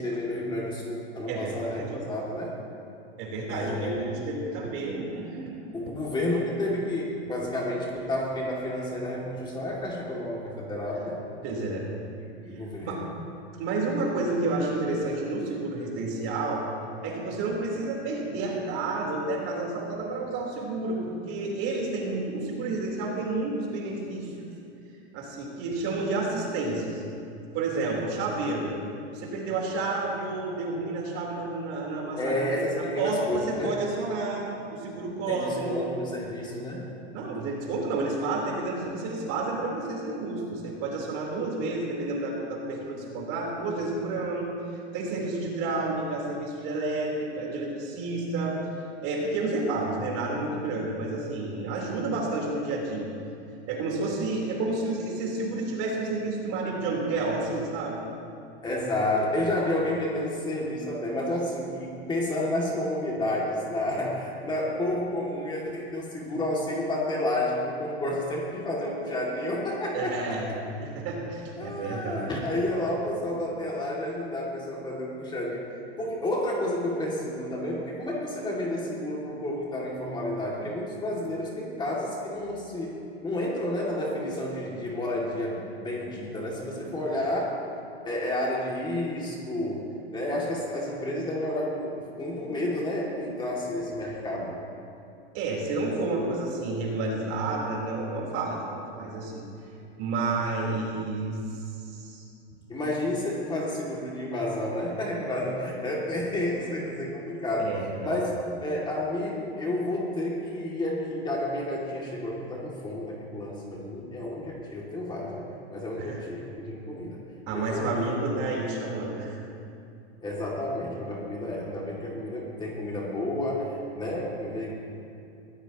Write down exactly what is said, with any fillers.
Sempre antes, ano É passado, verdade. retrasado, né? É verdade, o Mercúrio teve muita perda, né? O governo que teve que, basicamente, que tá, quem está financiando a reconstrução é a Caixa Econômica Federal, né? Pois é. O Ma- governo. Mas uma coisa que eu acho interessante no seguro residencial é que você não precisa perder a casa ou ter a casa assaltada para usar o seguro, porque eles têm, o seguro residencial tem muitos benefícios, assim, que eles chamam de assistências. Por exemplo, chaveiro. Você perdeu a chave ou deu ruim na chave na, na, na maçaneta, essa É, porta, você pode acionar, o seguro tem cobre. desconto no serviço, né? Não, mas eles desconto não, eles fazem, dependendo se eles fazem para você sem custo. Você pode acionar duas vezes, dependendo da, da cobertura que você contrata, duas vezes por ano. Tem serviço de hidráulica, serviço de elétrica, de eletricista, é, pequenos reparos, né? Nada muito grande, mas assim, ajuda bastante no dia a dia. É como se fosse, é como se esse seguro tivesse um serviço de marido de aluguel, assim, sabe? Exato. Eu já vi alguém que tem esse serviço também, mas assim, pensando nas comunidades, na, na povo comum, a gente tem que ter o seguro auxílio batelagem, que o povo gosta sempre de fazer um puxadinho. É verdade. Aí lá o pessoal da telagem ajudar a pessoa a fazer um puxadinho. Porque outra coisa que eu percebo também, porque como é que você vai vender seguro para o povo que está na informalidade? Porque muitos brasileiros têm casas que não se não entram, né, na definição de, de moradia bem-dita, né? Se você for olhar, é, é área de risco, né? Acho que as, as empresas devem olhar com muito medo, né, de entrar assim, nesse mercado. É, se não for uma coisa assim regularizada, não, não faz, faz assim. Mas Imagine você fazer seguro de invasão, né? É, isso é complicado. é, Mas, é, amigo, eu vou ter que ir aqui, a minha gatinha chegou aqui, tá com fome, tá aqui pulando em cima de mim. É a única tia, eu tenho várias, mas é a única tia que pedindo comida. a Eu mais vou. família daí chama. Exatamente, a comida é, ainda bem que a comida tem comida boa, né? Comida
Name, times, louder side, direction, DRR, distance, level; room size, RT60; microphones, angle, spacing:
voice 1, 0.0-2.5 3.5-4.0 5.7-11.2 12.4-13.0 32.2-33.8 35.3-36.9 58.6-70.6 71.6-75.7 76.0-87.6 88.0-94.6 102.7-107.7 108.0-117.2 117.5-118.1 120.2-124.7, left 1 dB, 15° left, -4 dB, 2.6 m, -30 dB
voice 2, 1.3-2.0 3.2-5.6 11.4-11.9 12.5-13.0 13.6-16.6 17.0-24.5 25.1-27.0 27.5-28.8 29.1-35.8 37.1-44.5 44.9-48.6 49.0-53.1 53.7-58.0 69.9-70.5 70.8-72.4 95.3-99.4 100.0-101.4 101.9-102.2 107.6-108.3 116.0-116.2 117.5-119.4, right 3 dB, 40° right, -2 dB, 4.1 m, -30 dB
23.0 x 15.0 x 3.1 m, 2.6 s
hypercardioid pair, 135°, 33 cm